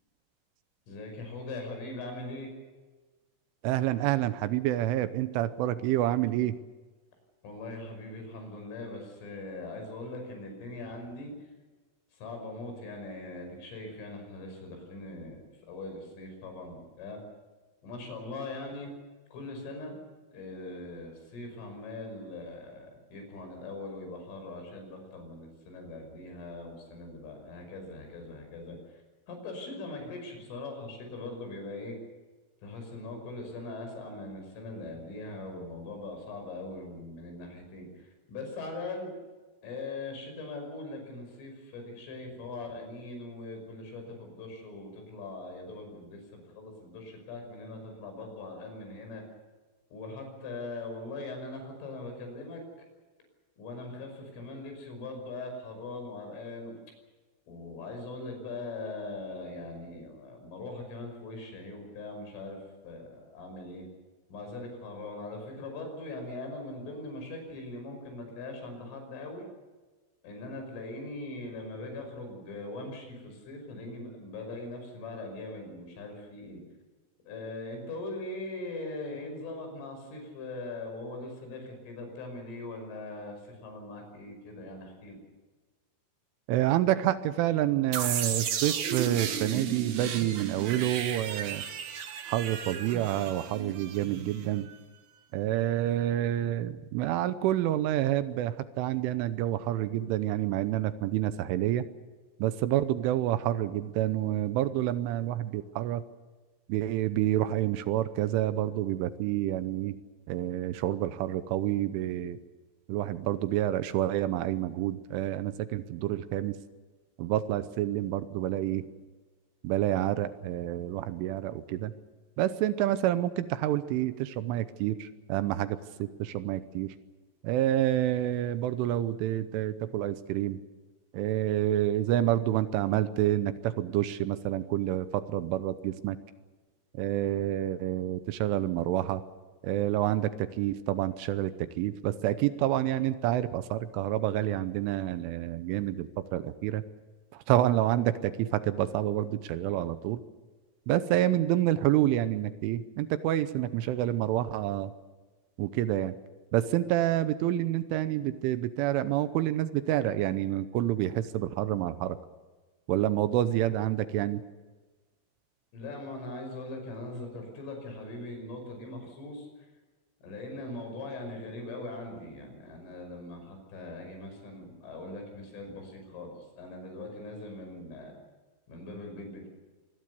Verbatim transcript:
ازيك يا حوده يا حبيبي عامل ايه؟ اهلا اهلا حبيبي يا ايهاب، انت اخبارك ايه وعامل ايه؟ والله يا حبيبي الحمد لله، بس آه، عايز اقول لك ان الدنيا عندي صعبة موت يعني. اديك شايف يعني احنا لسه داخلين آه، في اوائل الصيف طبعا وبتاع، وما شاء الله يعني كل سنة آه، الصيف عمال آه، يقوى عن الاول ويبقى حر اشد اكتر من السنة اللي قبليها والسنة اللي بقى هكذا هكذا هكذا. حتى الشتاء ما اكدبش بصراحة، الشتاء برضه بيبقى ايه، تحس ان هو كل سنة اسقع من السنة اللي قبليها، والموضوع بقى صعب قوي من الناحيتين. بس على الاقل آه، الشتاء مقبول، لكن الصيف اديك شايف هو عرقانين، وكل شوية تاخد دش وتطلع يا دوبك بت- لسه بتخلص الدش بتاعك من هنا تطلع برضه عرقان من هنا. وحتى والله يعني انا حتى انا بكلمك وانا مخفف كمان لبسي وبرضه قاعد حران وعرقان. وعايز اقول لك بقى يعني مروحة كمان في وشي اهي وبتاع، مش عارف آه، اعمل ايه. مع ذلك حران على فكرة برضو، يعني انا من ضمن مشاكلي اللي ممكن ما تلاقيهاش عند حد قوي، ان انا تلاقيني لما باجي اخرج آه، وامشي في الصيف الاقيني ب- بلاقي نفسي بعرق جامد ومش عارف في ايه. آه، انت قول لي ايه ايه نظامك مع الصيف آه، وهو لسه داخل كده، بتعمل ايه ولا الصيف عمل معاك ايه كده يعني؟ احكي لي. آه، عندك حق فعلا. آه، الصيف آه، السنه دي بادي من اوله. آه، حر فظيع وحر جامد جدا. آه، على الكل والله يا ايهاب، حتى عندي انا الجو حر جدا، يعني مع ان انا في مدينه ساحليه، بس برضو الجو حر جدا. وبرضو لما الواحد بيتحرك بي- بيروح اي مشوار كذا، برضو بيبقى فيه يعني ايه، آه، شعور بالحر قوي. ب- الواحد برضو بيعرق شوية مع اي مجهود. آه، انا ساكن في الدور الخامس، بطلع السلم برضو بلاقي ايه، بلاقي عرق. آه، الواحد بيعرق وكده. بس انت مثلا ممكن تحاول ت- إيه، تشرب ميه كتير، اهم حاجة في الصيف تشرب ميه كتير. آه، برضو لو ت- ت- تاكل ايس كريم. آه، زي برضو ما انت عملت انك تاخد دش مثلا كل فترة تبرد جسمك. آه، تشغل المروحة. آه، لو عندك تكييف طبعا تشغل التكييف، بس أكيد طبعا يعني أنت عارف أسعار الكهرباء غالية عندنا ل- جامد الفترة الأخيرة. طبعا لو عندك تكييف هتبقى صعبة برضو تشغله على طول. بس هي من ضمن الحلول، يعني إنك إيه، أنت كويس إنك مشغل المروحة وكده يعني. بس أنت بتقول لي إن أنت يعني بت- بتعرق، ما هو كل الناس بتعرق يعني، كله بيحس بالحر مع الحركة، ولا الموضوع زيادة عندك يعني؟ لا، ما انا عايز اقول لك يعني انا ذكرت لك يا حبيبي النقطة دي مخصوص لان الموضوع يعني غريب قوي عندي. يعني انا لما حتى اجي مثلا اقول لك مثال بسيط خالص، انا دلوقتي نازل من من باب البيت بتاعي،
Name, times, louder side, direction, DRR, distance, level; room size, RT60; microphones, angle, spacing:
voice 1, 0.9-2.5 7.4-11.5 12.1-17.2 17.8-18.9 19.3-20.0 20.3-29.0 29.3-32.0 32.6-39.1 39.6-49.2 49.9-52.6 53.6-56.8 57.5-63.8 64.3-69.5 70.2-76.6 77.3-85.2 165.7-169.5 170.2-178.1 178.7-179.5, left 2 dB, 75° left, 4 dB, 8.2 m, -41 dB
voice 2, 3.6-6.6 86.5-91.6 92.3-94.7 95.3-101.8 102.4-106.1 106.7-110.0 110.3-112.4 112.9-116.6 117.2-118.8 119.6-121.9 122.4-127.0 127.4-130.6 131.1-136.2 136.9-139.2 139.6-146.8 147.3-150.2 150.9-154.9 155.6-156.1 156.5-162.2 162.9-164.4, right 13 dB, 80° right, 13 dB, 3.3 m, -28 dB
sound 1, 87.9-94.7, right 7 dB, 60° right, 2.0 m, -34 dB
25.0 x 21.0 x 6.9 m, 1.3 s
omnidirectional pair, 5.8 m